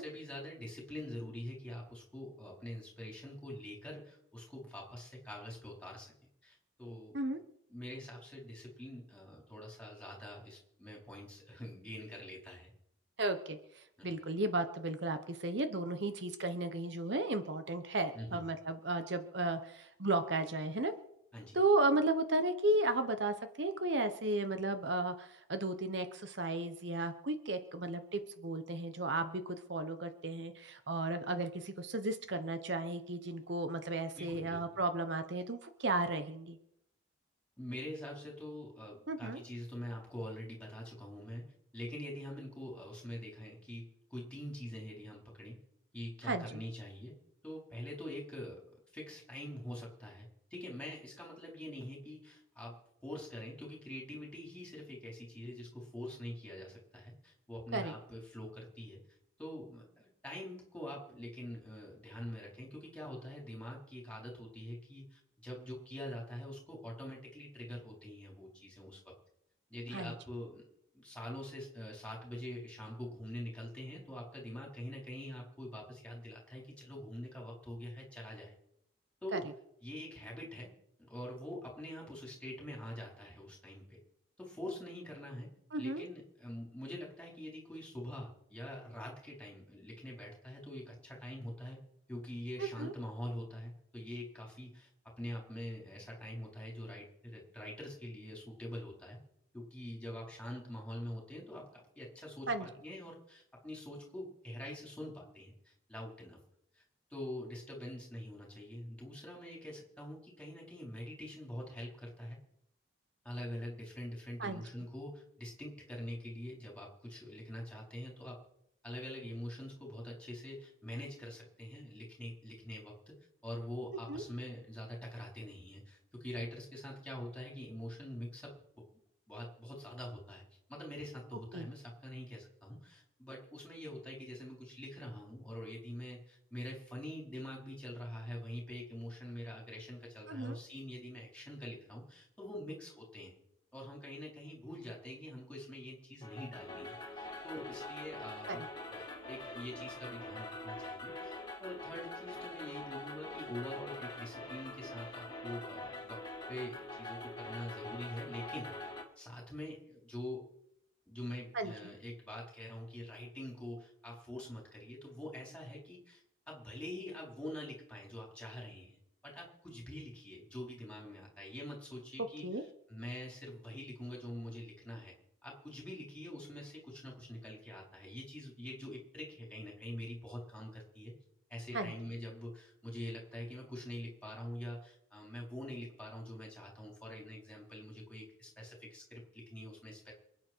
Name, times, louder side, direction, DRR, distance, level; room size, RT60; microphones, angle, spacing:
voice 1, 0.0-6.1 6.4-7.4 7.7-12.7 14.0-14.1 18.1-18.4 21.3-21.6 34.2-34.6 37.6-41.5 41.7-45.6 45.9-47.2 47.4-48.6 48.9-59.0 59.4-69.1 69.7-70.7 70.9-78.5 79.2-79.5 79.8-80.7 81.0-84.0 84.4-85.5 85.8-91.8 92.1-94.9 95.2-99.2 99.5-106.4 106.7-106.8 107.1-112.4 113.2-118.4 118.8-123.1 123.4-128.5 129.3-130.4 130.7-143.3 143.7-148.6 148.9-156.2 156.5-158.7 159.2-160.4 161.1-166.2 166.5-169.0 169.2-172.6 172.9-175.1 175.4-181.1 181.5-190.1, left 1 dB, 5° left, -3 dB, 4.5 m, -45 dB
voice 2, 13.2-20.9 21.5-36.6 39.1-39.4 46.2-46.6 57.7-57.9 69.9-70.1 79.3-79.4 85.7-86.0 92.6-92.9 102.5-102.7 114.4-114.6 124.1-124.2 131.5-131.7 140.3-140.6 148.5-148.6 161.5-161.9 172.4-172.6 181.7-181.9, right 2 dB, 65° right, 9 dB, 1.0 m, -34 dB
sound 1, 146.2-159.0, left 2 dB, 25° left, 2.5 m, -45 dB
27.5 x 9.4 x 4.6 m, 0.78 s
head